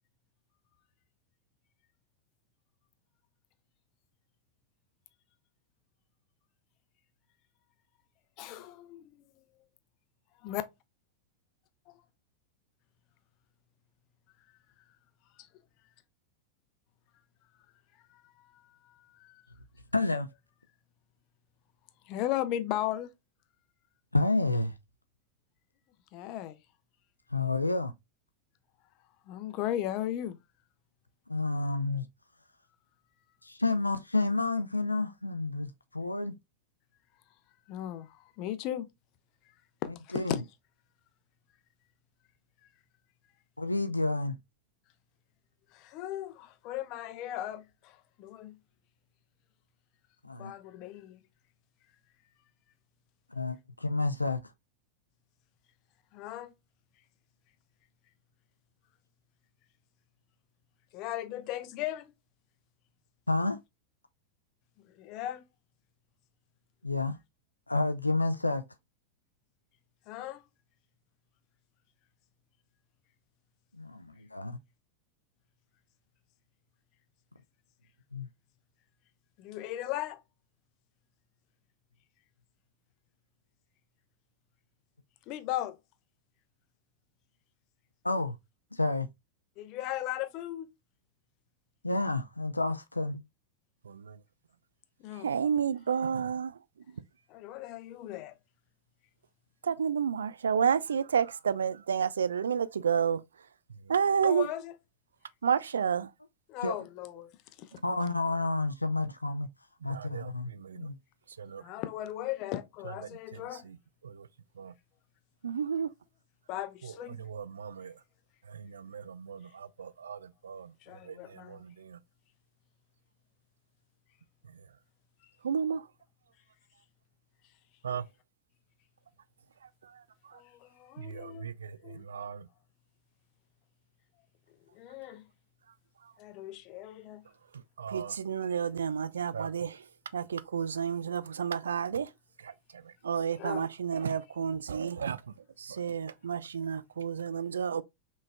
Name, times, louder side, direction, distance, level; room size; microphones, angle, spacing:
voice 1, 8.4-9.1 10.4-10.6 15.4-15.5 18.1-18.2 18.8-19.4 22.1-23.1 26.1-26.6 29.3-30.4 37.7-38.9 39.8-40.4 45.7-48.6 50.4-51.2 56.1-56.5 60.9-62.1 64.9-65.5 70.1-70.4 79.4-80.2 85.3-85.8 89.6-90.7 95.0-95.3 97.3-98.3 104.2-104.7 106.5-107.3 107.6-107.7 111.6-113.7 116.5-117.2 120.8-121.6 130.3-131.5 131.8-132.1 134.7-135.2 136.2-137.2 143.4-143.7, left 13 dB, 40° left, 0.6 m, -37 dB
voice 2, 19.9-20.3 24.1-24.7 27.3-27.9 31.3-32.0 33.4-36.3 40.1-40.4 43.6-44.3 50.3-50.5 53.3-53.6 53.8-54.4 63.3-63.6 66.8-67.2 67.7-68.6 73.7-74.6 78.1-78.3 88.0-88.4 88.7-89.1 91.8-93.2 106.6-106.8 107.8-109.5 109.8-110.9, left 2 dB, 85° left, 0.4 m, -30 dB
voice 3, 93.8-94.2 95.1-96.6 99.6-103.2 103.9-104.5 105.4-106.1 109.8-110.9 111.4-111.6 113.3-113.8 114.0-114.3 114.6-114.7 115.4-115.9 116.8-116.9 117.2-117.9 118.5-120.7 121.0-122.0 125.4-125.9 127.8-128.1 129.8-130.0 130.3-130.4 131.0-132.5 137.8-139.8 140.1-142.1 142.4-147.8, right 7 dB, 70° right, 0.3 m, -31 dB
5.5 x 3.2 x 2.3 m
figure-of-eight pair, 90°, 0 cm